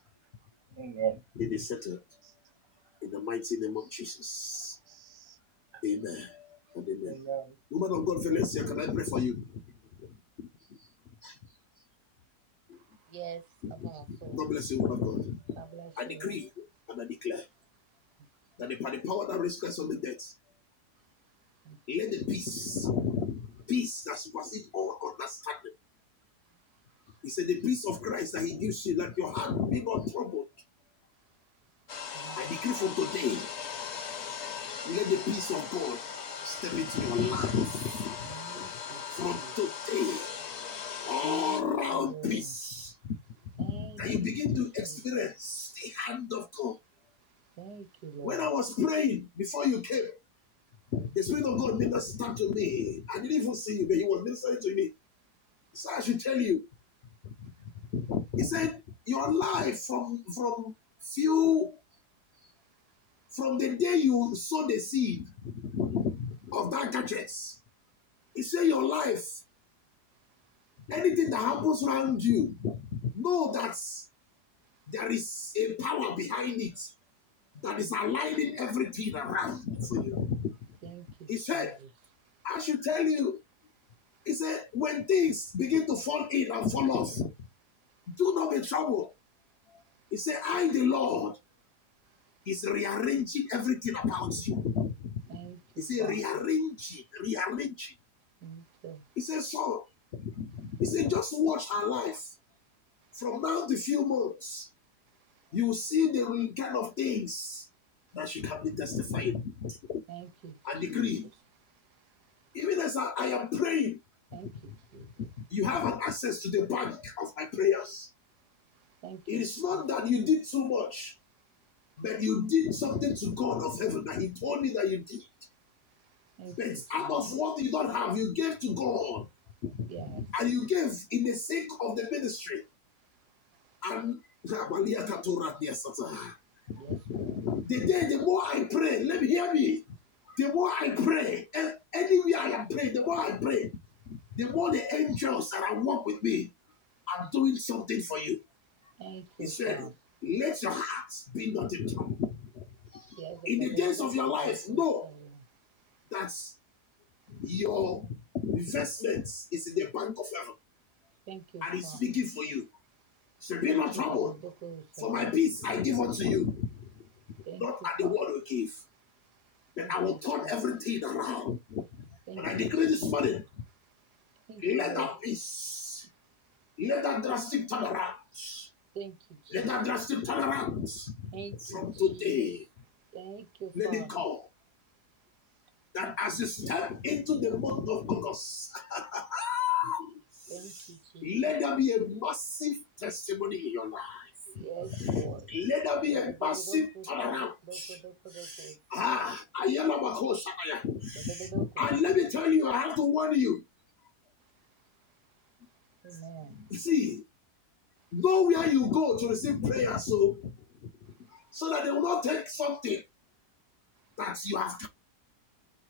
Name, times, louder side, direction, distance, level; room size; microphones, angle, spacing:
voice 1, 0.7-1.2 4.9-5.4 5.7-5.8 7.0-7.6 8.3-8.8, right 8 dB, 40° right, 0.4 m, -36 dB
voice 2, 1.4-2.0 3.0-4.8 5.8-7.2 7.7-9.6 10.1-10.9 11.2-11.6 12.7-12.8 13.6-15.6 16.0-17.5 18.6-20.4 21.9-25.7 27.2-30.4 32.3-33.5 34.8-36.0 36.4-38.3 38.5-38.6 39.1-40.3 41.1-43.2 43.6-46.8 48.2-50.2 50.9-54.9 55.7-56.7 57.4-57.5 57.9-60.7 61.0-61.8 62.4-62.5 63.3-67.6 68.3-69.4 70.9-74.1 74.9-76.9 77.5-80.6 81.3-81.8 82.4-83.4 84.2-87.3 88.1-89.1 89.7-89.8 90.1-91.4 92.5-95.3 95.8-97.9 99.2-99.9 100.1-102.4 103.1-104.7 105.5-107.7 108.1-110.0 110.6-111.3 112.5-114.0 115.5-118.1 119.3-121.2 122.0-125.3 126.6-129.3 129.6-132.6 133.8-136.4 136.7-139.8 140.3-143.8 144.1-146.5 147.1-148.4 149.4-149.9 150.2-152.6 152.9-155.1 156.1-156.6 157.3-160.5 161.6-162.7 163.4-164.3 165.0-167.0 167.6-168.8 169.8-173.4 174.6-176.1 176.8-178.7 179.5-181.3 181.6-182.6 183.8-184.4 185.9-190.9 191.2-194.3 194.9-198.0 198.3-203.6 206.5-207.2 208.1-210.6 210.8-210.9 211.3-213.0 214.2-214.9, left 7 dB, 80° left, 0.5 m, -30 dB
voice 3, 12.7-14.4 14.8-14.9 15.5-16.4 18.2-18.3 21.4-22.0 26.5-26.6 26.9-27.2 31.9-32.4 38.2-39.5 41.2-42.5 42.9-43.0 43.6-44.4 44.8-45.0 47.2-48.5 55.6-55.8 57.4-57.9 62.3-63.4 68.2-68.4 70.1-70.9 74.6-74.9 77.5-78.1 78.4-78.6 80.8-81.9 82.2-82.5 83.8-84.3 87.8-88.2 89.8-90.1 92.0-92.5 95.3-96.4 98.4-99.2 103.0-103.2 105.1-105.6 108.1-108.2 110.1-111.1 111.6-112.6 114.3-115.5 118.5-119.8 121.6-122.0 125.5-127.2 129.9-130.2 133.1-133.8 136.6-137.4 140.3-140.4 144.2-144.4 146.9-147.1 148.8-150.0 152.8-156.1 157.2-157.4 161.3-162.2 163.1-165.2 167.1-168.2 169.1-170.5 172.3-173.2 173.8-175.1 175.8-176.8 178.9-179.8 181.3-182.3 183.0-184.3 185.6-185.7 186.0-186.7 190.5-191.5 194.5-195.5 196.0-197.1 197.3-198.8 201.1-202.2 204.4-205.2 205.6-205.8 206.0-206.7 208.0-208.1 211.0-211.6 214.0-214.2, right 8 dB, 85° right, 1.5 m, -47 dB
sound 1, 31.9-41.6, left 7 dB, 55° left, 0.9 m, -39 dB
3.7 x 3.1 x 4.5 m
omnidirectional pair, 1.7 m